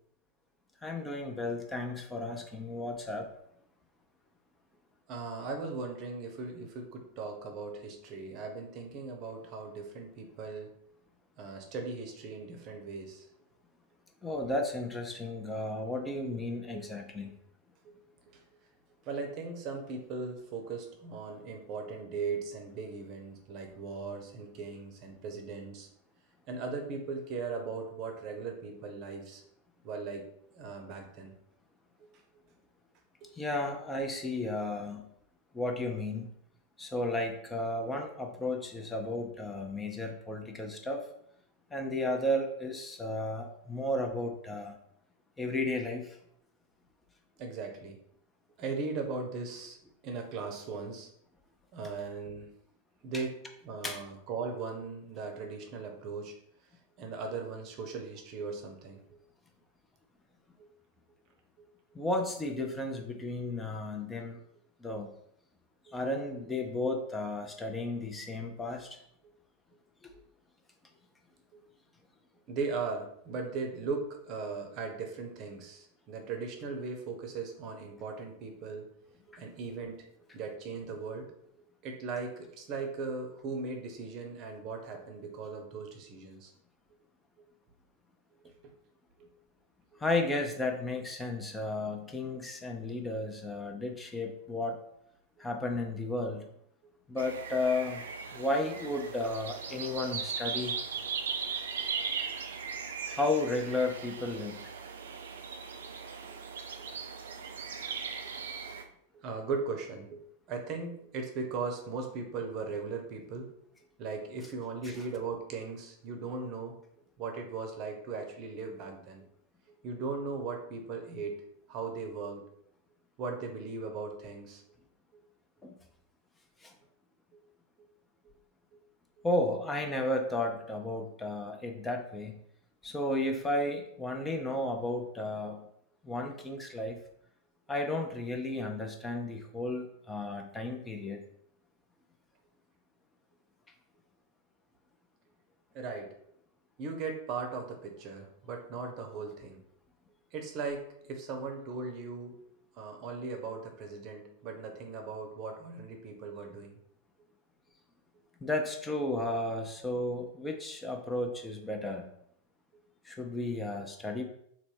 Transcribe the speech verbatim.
I'm doing well, thanks for asking. What's up? Uh, I was wondering if we, if we could talk about history. I've been thinking about how different people uh, study history in different ways. Oh, that's interesting. Uh, what do you mean exactly? Well, I think some people focused on important dates and big events like wars and kings and presidents, and other people care about what regular people lives were like uh, back then. Yeah, I see uh, what you mean. So, like, uh, one approach is about uh, major political stuff, and the other is uh, more about uh, everyday life. Exactly. I read about this in a class once, and they uh, call one the traditional approach and the other one social history or something. What's the difference between uh, them, though? Aren't they both uh, studying the same past? They are, but they look uh, at different things. The traditional way focuses on important people and event that change the world. It like it's like uh, who made decision and what happened because of those decisions. I guess that makes sense. Uh, kings and leaders uh, did shape what happened in the world. But uh, why would uh, anyone study how regular people lived? Uh, good question. I think it's because most people were regular people. Like, if you only read about kings, you don't know what it was like to actually live back then. You don't know what people ate, how they worked, what they believe about things. Oh, I never thought about uh, it that way. So, if I only know about uh, one king's life, I don't really understand the whole uh, time period. Right. You get part of the picture, but not the whole thing. It's like if someone told you uh, only about the president, but nothing about what ordinary people were doing. That's true. Uh, so, which approach is better? Should we uh, study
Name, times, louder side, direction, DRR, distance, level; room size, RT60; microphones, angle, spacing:
voice 1, 0.8-3.3 14.2-17.3 33.3-35.0 35.5-36.3 36.8-41.1 41.7-44.7 45.4-46.2 53.1-53.2 53.8-54.0 61.9-64.4 64.8-65.1 65.9-69.0 70.0-70.1 79.3-79.4 90.0-94.8 95.4-96.5 97.1-98.0 98.3-100.8 103.1-104.6 114.8-115.0 125.6-125.8 126.6-126.7 129.2-132.4 132.8-135.7 136.0-137.0 137.7-141.2 158.4-162.1 163.0-164.2, left 2 dB, 10° left, 3 dB, 0.6 m, -33 dB
voice 2, 5.1-10.7 11.4-13.3 16.7-16.8 17.8-17.9 19.0-25.9 26.5-29.4 29.8-30.2 30.5-31.4 47.4-48.0 48.6-49.8 50.0-51.1 51.7-52.5 53.0-53.3 53.6-56.3 57.0-59.0 60.6-60.7 71.5-71.6 72.5-78.9 79.4-80.0 80.3-81.3 81.8-86.5 88.4-88.5 89.2-89.3 109.2-110.2 110.5-113.5 114.0-116.8 117.2-119.2 119.8-121.4 121.7-122.5 123.2-124.6 145.7-146.1 146.8-149.6 150.3-152.3 152.7-156.8, right 4 dB, 40° right, 3 dB, 0.8 m, -38 dB
sound 1, 97.2-108.8, right 6 dB, 65° right, 0.4 m, -38 dB
4.0 x 2.1 x 4.5 m, 0.71 s
figure-of-eight pair, 90°, 0 cm